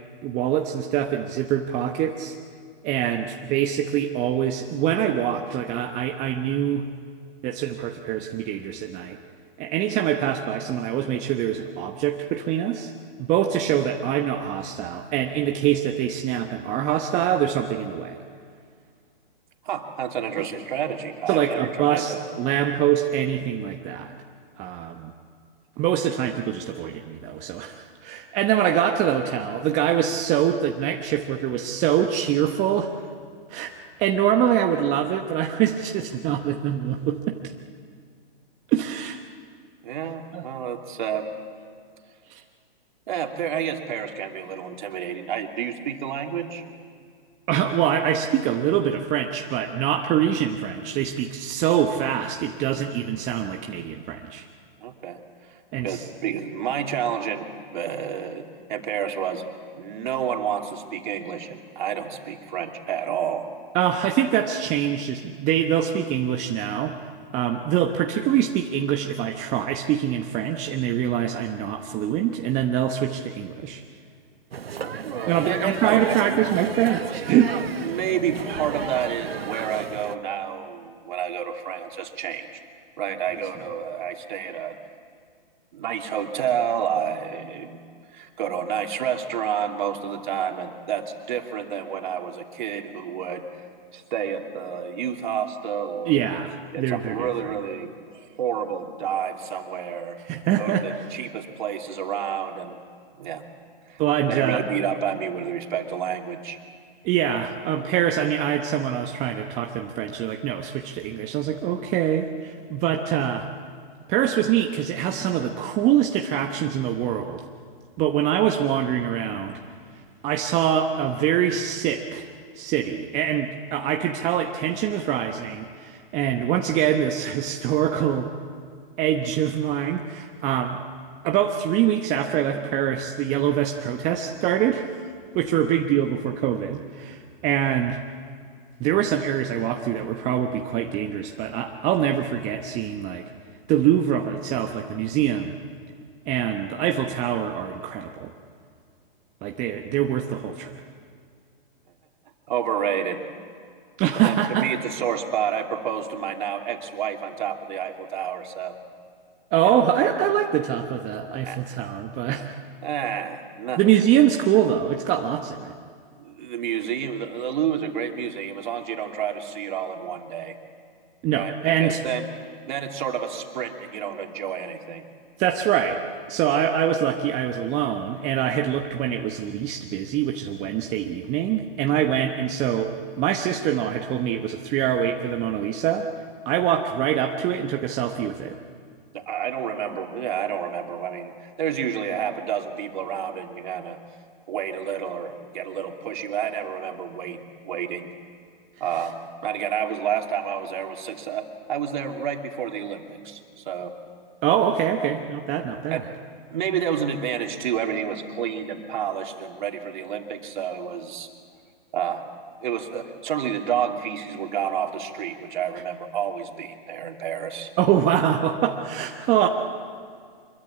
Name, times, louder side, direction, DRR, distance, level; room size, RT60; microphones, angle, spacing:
voice 1, 0.2-2.4 2.8-6.8 7.4-9.2 9.6-12.9 13.2-18.2 20.4-20.5 21.3-24.2 24.6-25.1 25.8-32.9 33.5-33.7 34.0-37.4 38.7-39.2 40.3-40.4 47.5-54.5 55.7-56.0 63.7-67.0 67.3-73.8 75.3-77.6 96.1-97.3 100.3-100.8 104.0-104.6 107.0-113.5 114.1-117.4 118.0-119.6 120.2-122.3 122.6-128.3 129.0-130.8 131.2-134.9 135.3-138.0 138.8-143.2 143.7-145.5 146.3-148.3 149.4-150.7 154.0-154.7 159.5-162.5 163.8-165.7 171.2-172.0 175.4-186.1 186.4-188.6 204.4-206.0 217.8-219.5, right 10 dB, 25° right, 3 dB, 1.0 m, -24 dB
voice 2, 19.6-22.2 39.8-41.3 43.1-46.6 54.8-55.6 55.8-58.4 58.7-59.5 59.7-63.5 75.0-76.4 77.8-82.6 83.0-84.8 85.7-87.8 88.1-93.6 93.9-96.3 96.7-100.2 100.6-102.8 103.2-103.5 103.9-104.0 104.3-106.6 135.4-135.6 152.5-153.2 154.2-158.8 159.6-159.7 161.4-161.6 162.3-162.5 162.8-163.8 166.2-170.6 171.3-172.2 172.7-175.1 189.1-194.0 194.5-198.1 198.8-203.9 205.0-205.1 205.9-206.1 206.5-211.3 211.9-212.3 212.6-217.7, right 9 dB, 55° right, 3 dB, 2.8 m, -29 dB
sound 1, 74.5-80.2, right 7 dB, 80° right, 1.0 m, -33 dB
25.0 x 22.0 x 8.7 m, 2.2 s
hypercardioid pair, 130°, 30 cm